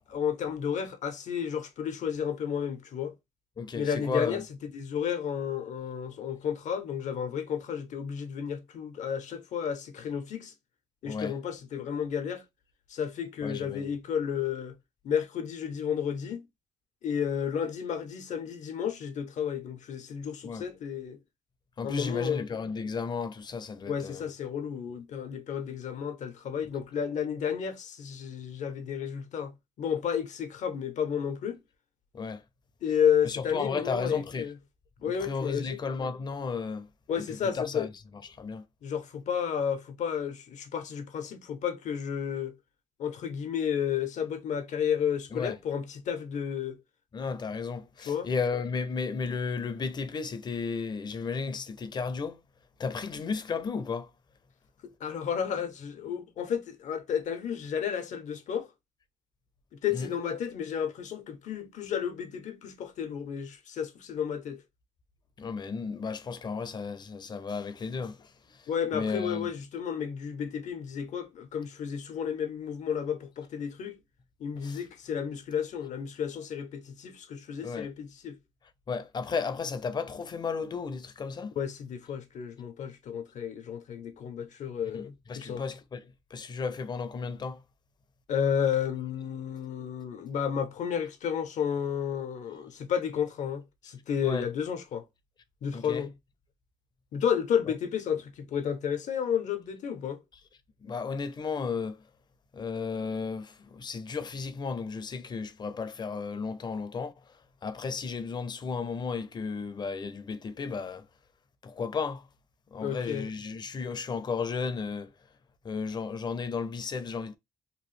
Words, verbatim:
en termes d'horaire assez genre je peux les choisir un peu moi-même, tu vois? OK, Mais c'est l'année quoi, dernière, heu? c'était des horaires en en en contrat, donc j'avais un vrai contrat, j'étais obligé de venir tout à chaque fois à ces créneaux fixes et je te mens Ouais, pas, c'était vraiment galère. Ça fait que ouais, j'avais j'imagine. école, heu, mercredi, jeudi, vendredi et heu, lundi, mardi, samedi, dimanche, j'étais au travail, donc je faisais sept jours sur Ouais. sept et En à un plus, j'imagine moment, les heu périodes d'examen, tout ça, ça doit ouais, être, c'est heu ça, c'est relou, péri les périodes d'examen, tu as le travail. Donc l'an l'année dernière, c j j'avais des résultats, bon, pas exécrables, mais pas bons non plus ouais. et heu, Mais cette surtout, en année, vrai, t'as maintenant raison, avec, pré heu oui, oui, tu priorise vas-y. l'école maintenant, heu, Ouais, et c'est puis ça, plus tard, ça ça peut ça marchera bien. genre faut pas faut pas je je suis parti du principe, faut pas que je, entre guillemets, heu, «sabote ma carrière, heu, scolaire» Ouais. pour un petit taf de Non, t'as raison. tu vois? Et euh, mais, mais, mais le, le B T P, c'était. J'imagine que c'était cardio. T'as pris du muscle un peu ou pas? Alors là, je au en fait, hein, tu as tu as vu, j'allais à la salle de sport et peut-être c'est dans Mhm. ma tête, mais j'ai l'impression que plus plus j'allais au B T P, plus je portais lourd, mais j si ça se trouve, c'est dans ma tête. Ouais, mais n- bah, je pense qu'en vrai, ça, ça, ça va avec les deux, hein. Ouais, mais Mais après, ouais, euh, ouais, justement, le mec du B T P, il me disait quoi? Comme je faisais souvent les mêmes mouvements là-bas pour porter des trucs, il me disait que c'est la musculation. La musculation, c'est répétitif. Ce que je faisais, c'est ouais. répétitif. Ouais. Après, après, ça t'a pas trop fait mal au dos ou des trucs comme ça? Ouais, si des fois, je te, je mens pas, je te rentrais, je rentrais avec des courbatures Mhm. euh, Parce que, parce puissantes. que, parce que tu l'as fait pendant combien de temps? Euh, bah, ma première expérience en. C'est pas des contrats, hein. C'était euh, il y a Ouais. deux ans, je crois. Deux, Ok. trois ans. Mais toi, toi, le Ouais. B T P, c'est un truc qui pourrait t'intéresser en job d'été ou pas? Bah, honnêtement, euh, euh, c'est dur physiquement, donc je sais que je pourrais pas le faire euh, longtemps, longtemps. Après, si j'ai besoin de sous à un moment et que bah il y a du B T P, bah pourquoi pas, hein. En vrai, je, Ok. je- je suis, je suis encore jeune, euh, euh, j'en, j'en ai dans le biceps, j'ai envie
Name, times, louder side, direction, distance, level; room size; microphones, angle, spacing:
voice 1, 0.1-3.1 3.7-10.5 11.0-12.4 12.9-14.7 15.0-16.4 17.0-21.2 21.8-22.4 23.9-29.5 29.8-31.6 32.8-34.6 35.0-35.8 37.1-37.9 38.8-42.5 43.0-46.8 48.1-48.3 54.8-58.7 59.8-64.6 65.8-66.0 68.7-74.0 74.4-78.4 81.6-85.6 88.3-95.0 95.6-96.1 97.1-100.2 112.8-113.3, left 8 dB, 75° left, 0.7 m, -32 dB
voice 2, 3.6-4.4 11.0-11.4 13.4-13.9 20.4-20.6 21.8-24.3 32.1-32.4 33.2-34.5 35.2-36.9 37.2-37.9 38.4-38.6 45.3-45.6 47.1-52.4 52.8-54.1 59.9-60.1 65.4-68.3 68.9-69.5 74.6-74.8 77.6-77.9 78.9-81.5 84.9-86.0 86.3-87.6 94.2-94.5 95.7-96.0 100.8-102.0 102.5-107.1 107.6-111.1 111.6-112.3 112.7-115.1 115.6-117.4, left 5 dB, 35° left, 0.5 m, -34 dB
3.0 x 2.4 x 3.1 m
cardioid pair, 125°, 13 cm